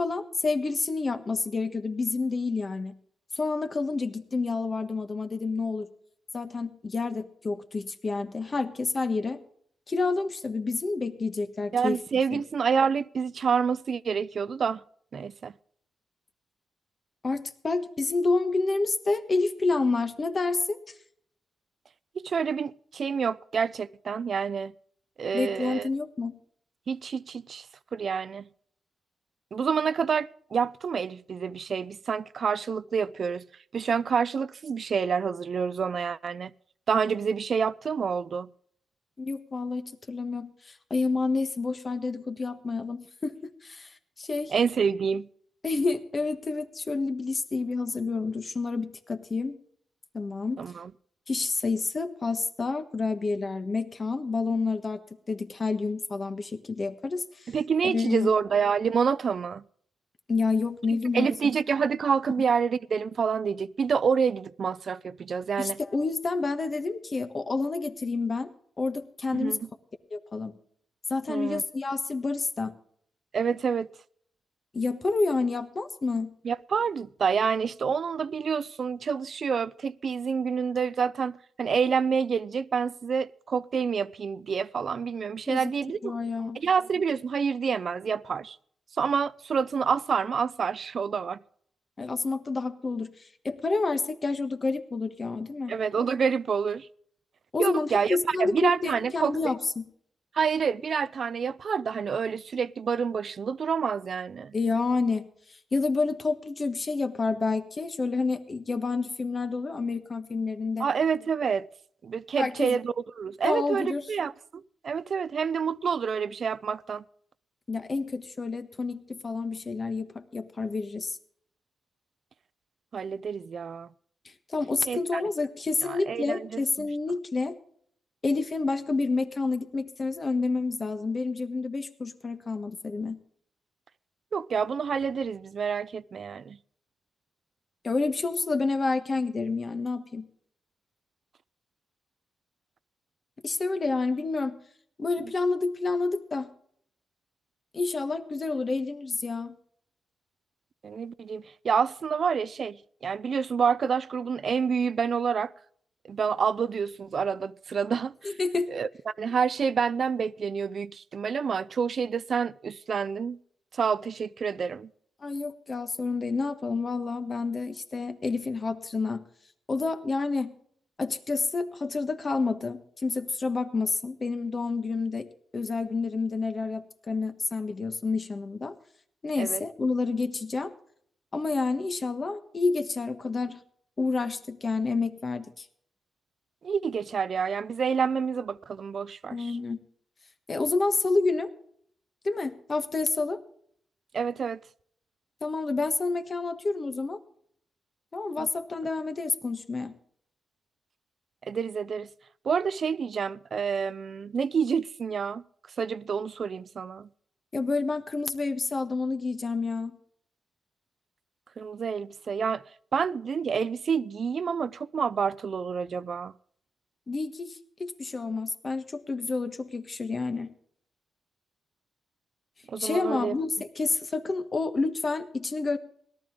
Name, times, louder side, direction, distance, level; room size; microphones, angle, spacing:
voice 1, 0.0-2.9 3.4-5.9 6.3-9.4 9.9-12.0 12.3-12.4 17.2-20.8 25.3-26.4 39.2-40.5 40.9-43.9 44.2-44.5 45.6-49.6 50.1-50.6 51.3-55.0 55.3-57.2 57.8-58.3 60.3-61.3 65.6-68.5 68.8-69.6 70.1-70.6 71.1-72.7 74.7-76.3 85.5-85.6 86.0-86.6 92.0-93.1 93.4-95.7 97.5-99.8 104.5-105.3 105.7-110.9 112.4-112.8 113.4-114.0 117.7-121.2 124.5-127.6 128.2-133.2 137.8-140.3 143.4-144.6 145.0-146.5 147.7-149.6 158.2-158.7 165.2-169.2 169.7-170.5 171.0-178.8 179.2-180.7 181.3-183.6 184.0-185.6 189.3-189.8 190.5-191.5 192.2-193.4 195.4-197.2 198.1-200.0 207.5-210.0 217.1-220.5 222.8-225.8, left 3 dB, 40° left, 1.4 m, -29 dB
voice 2, 11.7-14.8 15.1-15.5 22.1-24.7 25.2-25.9 26.9-27.7 27.9-28.5 29.5-33.4 33.7-36.5 36.9-38.5 44.5-45.3 50.6-50.9 57.5-59.6 61.1-65.8 69.3-69.7 71.3-71.6 73.3-73.9 76.4-86.1 86.5-88.6 89.0-91.4 95.7-96.9 97.6-99.4 100.3-104.5 110.8-111.7 112.0-117.0 122.9-123.9 124.9-125.2 125.8-126.9 134.3-136.6 150.8-155.5 156.1-158.4 158.7-163.4 163.7-164.9 179.4-179.6 186.6-189.6 194.1-194.6 198.4-198.5 201.5-202.1 202.4-205.4 205.8-207.1 211.6-212.6 212.9-216.3 222.7-223.4, right 6 dB, 60° right, 0.5 m, -28 dB
18.0 x 12.5 x 3.7 m
cardioid pair, 75°, 0 cm